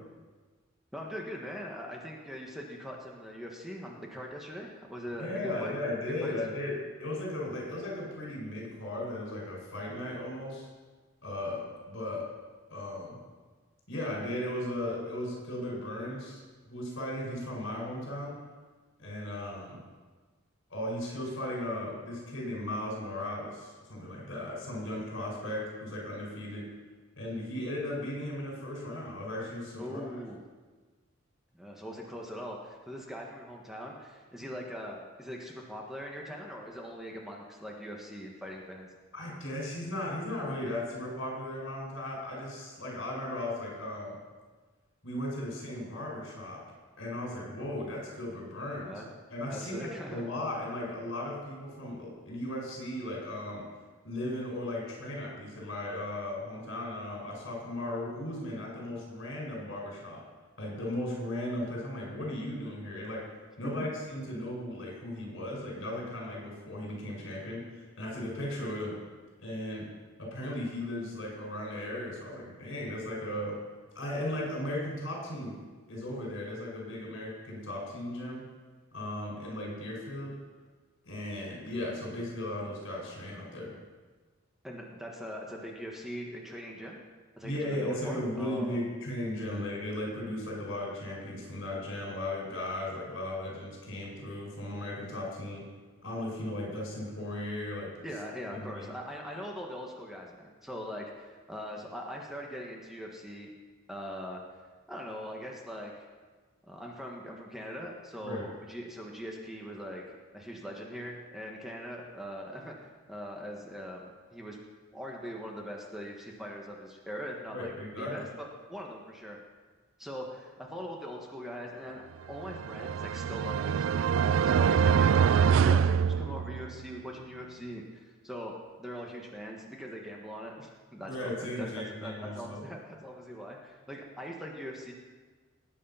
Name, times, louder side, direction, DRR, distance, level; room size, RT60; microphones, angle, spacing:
voice 1, 0.9-5.8 6.2-6.3 29.8-30.4 31.5-38.9 48.8-49.1 49.5-50.3 63.6-63.9 84.6-87.0 87.4-88.8 89.5-89.7 98.0-103.5 103.9-104.4 104.9-106.0 106.6-114.6 114.9-119.4 120.0-122.0 122.3-134.9, equal, ahead, -1 dB, 1.6 m, -41 dB
voice 2, 5.2-6.7 7.0-10.7 11.2-12.2 12.7-13.2 13.9-16.4 16.7-18.4 19.0-19.8 20.7-26.6 27.2-30.0 39.1-44.2 45.0-46.6 47.0-49.0 49.3-53.6 54.0-60.2 60.6-63.3 63.6-67.6 68.0-68.9 69.4-69.9 70.2-73.6 74.0-75.6 75.9-78.4 78.9-80.4 81.0-83.7 87.4-95.7 96.0-97.9 98.6-98.9 108.2-108.4 117.5-118.1 131.0-132.6, left 1 dB, 70° left, -2 dB, 5.9 m, -36 dB
sound 1, 122.4-126.8, right 7 dB, 70° right, 0.3 m, -25 dB
19.5 x 8.7 x 5.8 m, 1.4 s
head